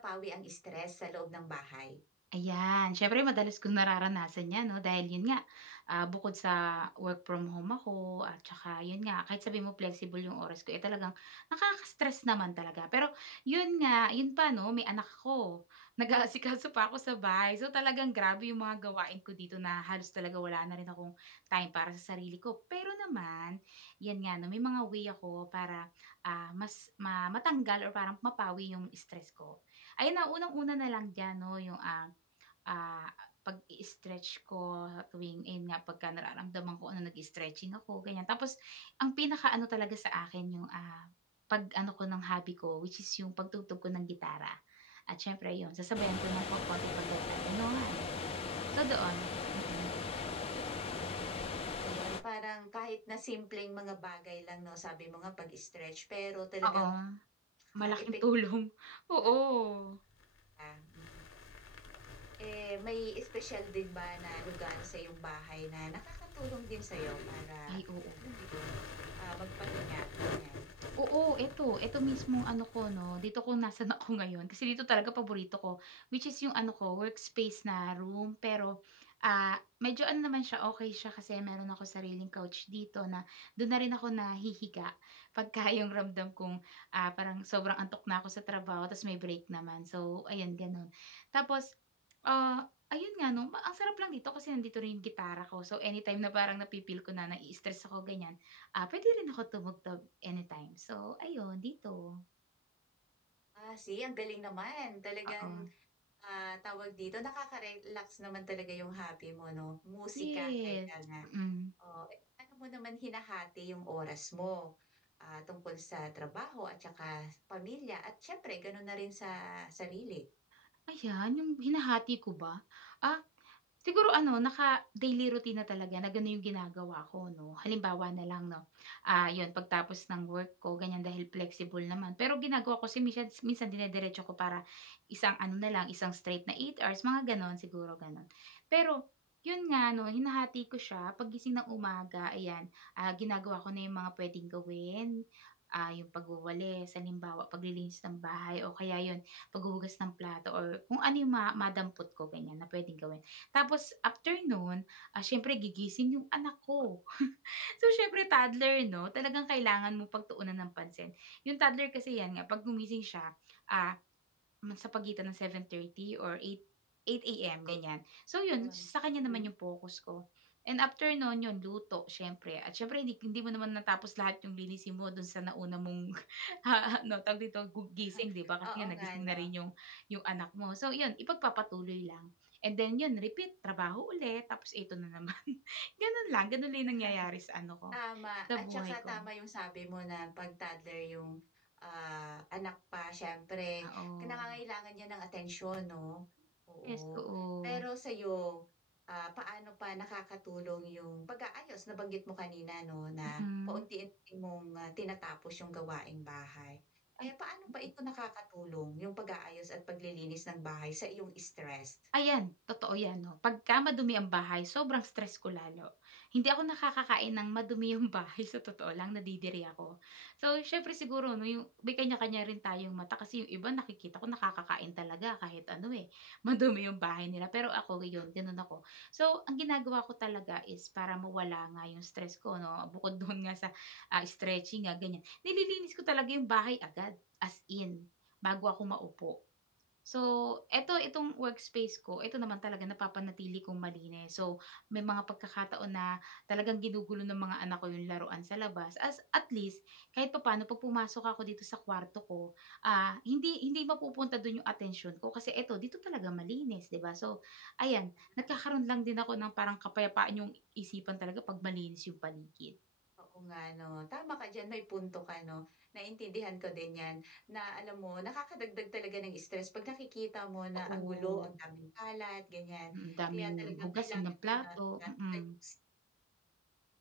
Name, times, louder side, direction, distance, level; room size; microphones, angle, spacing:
voice 1, 0.0-2.0 46.4-46.5 51.8-56.9 57.8-58.2 60.6-61.2 62.4-67.8 68.2-68.7 69.2-70.7 103.5-105.7 106.2-111.3 111.8-112.1 112.5-114.7 115.2-120.2 168.6-168.8 169.3-169.5 178.0-178.2 178.6-179.5 186.9-187.3 187.9-191.4 191.8-196.2 196.7-197.2 197.6-198.6 199.1-206.8 207.2-211.9 228.2-228.3 263.2-265.6 265.9-274.2 274.5-275.8, right 1 dB, ahead, 1.2 m, -45 dB
voice 2, 2.3-32.1 32.7-41.1 41.5-48.1 48.7-49.3 49.5-49.9 56.6-57.2 57.7-60.0 67.7-68.2 71.0-91.7 92.2-102.2 105.4-105.7 110.2-110.9 111.3-111.7 120.9-123.6 123.8-139.0 139.4-151.9 152.2-163.3 163.7-164.0 164.6-166.6 167.1-170.2 170.6-182.3 182.6-187.9 188.5-188.9 193.8-194.5 196.8-197.8 203.2-203.9 207.2-207.3 212.1-212.5 212.8-237.2 237.4-238.1 238.4-239.4 240.1-262.7 270.9-271.5 272.9-275.6, right 5 dB, 90° right, 0.6 m, -36 dB
sound 1, 45.9-52.2, left 4 dB, 30° left, 0.4 m, -39 dB
Fabric Rustling, 59.3-59.4 60.2-73.3, left 3 dB, 85° left, 0.8 m, -47 dB
4.5 x 2.3 x 3.5 m
head